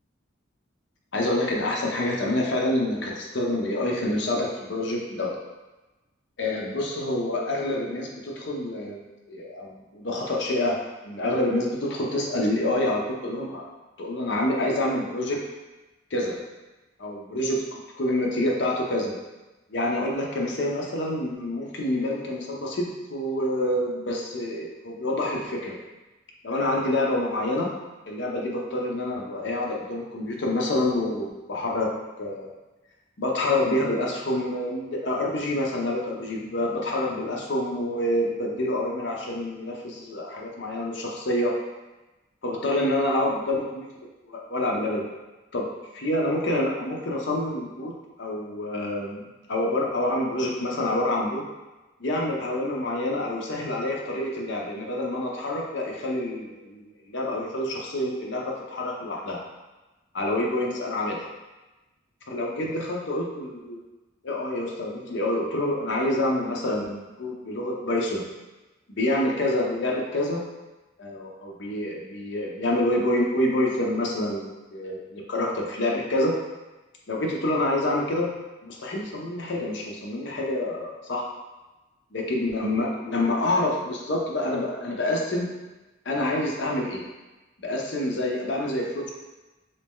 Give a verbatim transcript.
عايز أقول لك إن أحسن حاجة هتعملها فعلًا إنك هتستخدم الAI في إنه يساعدك في الproject دوّة. آآ بُص، هو أغلب الناس بتدخل آآ أو وده خطأ شائع، إن أغلب الناس بتدخل تسأل الAI على طول تقول لهم تقول له أنا عامل عايز أعمل project كذا، أو project تكون النتيجة بتاعته كذا. يعني أقول لك كمثال مثلًا ممكن يبان كمثال بسيط وبس هو بيوضح الفكرة. لو أنا عندي لعبة معينة، اللعبة دي باضطر إن أنا أبقى قاعد قدام الكمبيوتر مثلًا وباحرك باتحرك بيها بالأسهم آر بي جي مثلًا، لعبة آر بي جي ب باتحرك بالأسهم وبادّي له أوامر عشان ينفذ حاجات معينة للشخصية، فباضطر إن أنا أقعد قدام الكمبيوتر و وألعب اللعبة دي. طب في أنا ممكن ممكن أصمم كود أو آمم أو عبارة أو أعمل project مثلًا عبارة عن bot يعمل أوامر معينة أو يسهّل عليّا في طريقة اللعب، إن بدل ما أنا أتحرك لأ يخلّي ال ال اللعبة أو يخلّي شخصية اللعبة تتحرك لوحدها على waypoints أنا عاملها. فلو جيت دخلت قُلت للAI أو استخدمت الAI وقُلت له أنا عايز أعمل مثلًا كود بلغة بايثون بيعمل كذا للعبة كذا، أو أو بي بي بيعمل waypoint waypointer مثلًا ل للcharacter في لعبة كذا، لو جيت قُلت له أنا عايز أعمل كده، مستحيل يصمم لي حاجة، مش هيصمم لي حاجة صح. لكن لمّا لمّا أعرف بالضبط بقى أنا ب أنا باقسّم أنا عايز أعمل إيه، باقسّم زي باعمل زي flow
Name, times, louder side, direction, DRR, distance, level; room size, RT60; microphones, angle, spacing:
voice 1, 1.1-5.3 6.4-9.0 9.3-10.8 11.0-13.6 14.0-15.4 16.1-16.4 17.0-17.6 18.0-19.2 19.7-25.7 26.4-27.7 28.1-31.9 32.2-32.5 33.2-41.5 42.4-43.9 44.3-45.0 45.5-45.6 45.9-47.9 48.2-49.2 49.5-51.4 52.0-59.4 60.1-61.3 62.3-63.8 64.2-68.2 68.9-70.4 71.0-76.3 77.1-78.3 78.6-81.2 82.1-85.5 86.1-87.0 87.6-89.1, left 1 dB, 60° left, -2 dB, 0.6 m, -27 dB
3.0 x 2.8 x 3.5 m, 1.1 s
head